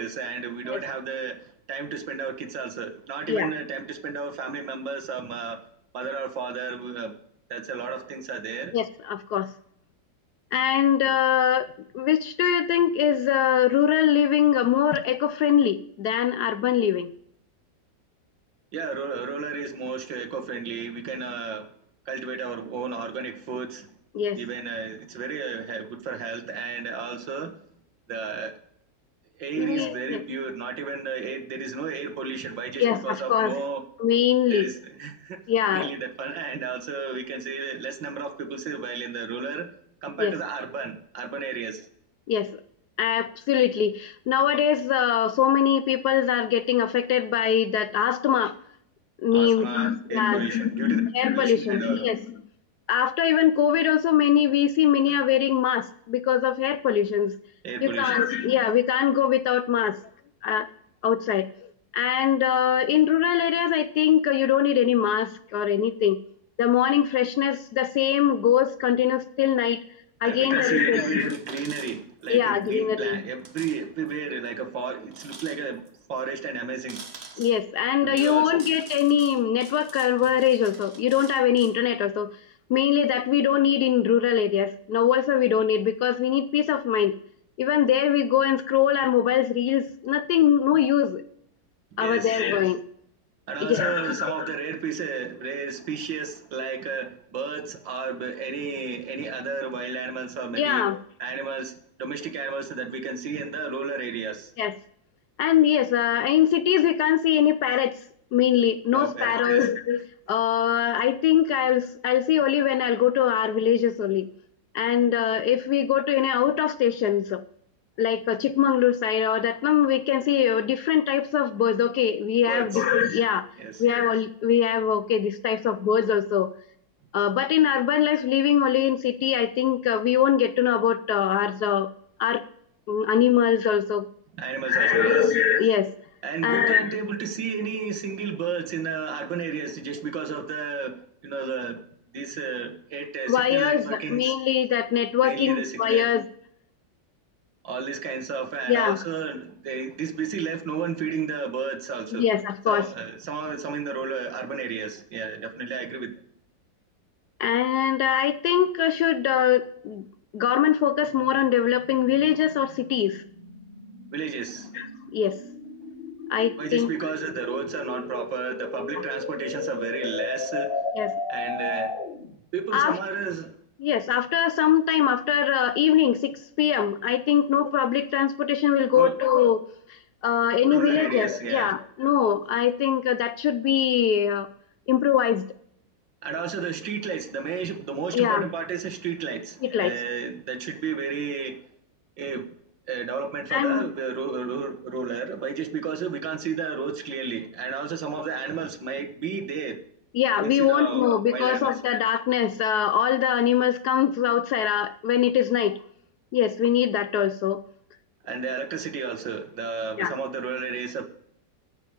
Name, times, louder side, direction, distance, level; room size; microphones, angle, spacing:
voice 1, 0.0-5.6 5.9-7.2 7.5-8.7 18.7-21.7 22.1-23.9 24.3-27.6 28.1-28.5 29.4-33.8 34.5-35.4 35.7-39.7 40.0-41.9 49.3-51.0 51.3-52.1 57.6-58.3 70.2-75.8 76.1-77.1 77.4-77.5 78.0-78.6 91.9-92.4 93.5-100.8 101.2-101.7 102.0-104.5 108.9-109.7 122.5-122.8 123.6-123.8 134.4-135.3 136.2-141.0 141.2-141.8 142.1-144.3 145.2-146.1 147.6-152.3 152.7-156.1 164.1-164.7 166.6-170.8 171.3-171.9 172.5-173.5 178.9-179.1 180.6-181.7 186.2-191.6 192.2-192.5 192.9-199.8 200.4-201.7 208.2-211.1, right 5 dB, 75° right, 2.0 m, -32 dB
voice 2, 8.7-9.5 10.5-11.7 11.9-17.1 24.1-24.4 29.6-30.2 32.8-33.5 34.0-34.7 35.5-35.9 40.2-40.3 42.3-42.6 43.0-48.6 49.2-52.2 52.9-57.3 57.8-60.0 60.4-60.7 61.0-61.5 61.9-66.2 66.6-69.8 70.2-71.4 72.3-73.2 77.4-82.3 82.7-87.2 87.6-91.2 92.0-92.8 93.6-94.5 100.5-101.0 104.6-104.7 105.4-107.9 108.3-114.3 114.7-117.4 118.0-123.5 123.8-126.5 127.1-131.9 132.2-132.4 132.9-134.1 134.6-135.9 136.4-137.0 143.3-146.3 148.7-149.0 152.1-152.9 157.4-160.1 160.3-163.2 164.7-164.9 165.1-165.4 166.3-166.9 171.0-171.1 172.7-173.0 173.8-179.6 179.9-184.5 184.9-185.5 188.1-188.5 189.6-189.9 193.5-193.9 200.1-205.8 206.3-207.6 210.0-210.1, left 10 dB, 70° left, 1.0 m, -22 dB
sound 1, 71.2-72.4 72.6-72.7 73.4-73.8 74.1-74.2 75.1-75.9 76.9-77.6 78.2-81.7, right 4 dB, 40° right, 1.4 m, -45 dB
sound 2, 161.0-172.3, left 4 dB, 35° left, 1.4 m, -34 dB
13.5 x 4.8 x 8.7 m
omnidirectional pair, 2.0 m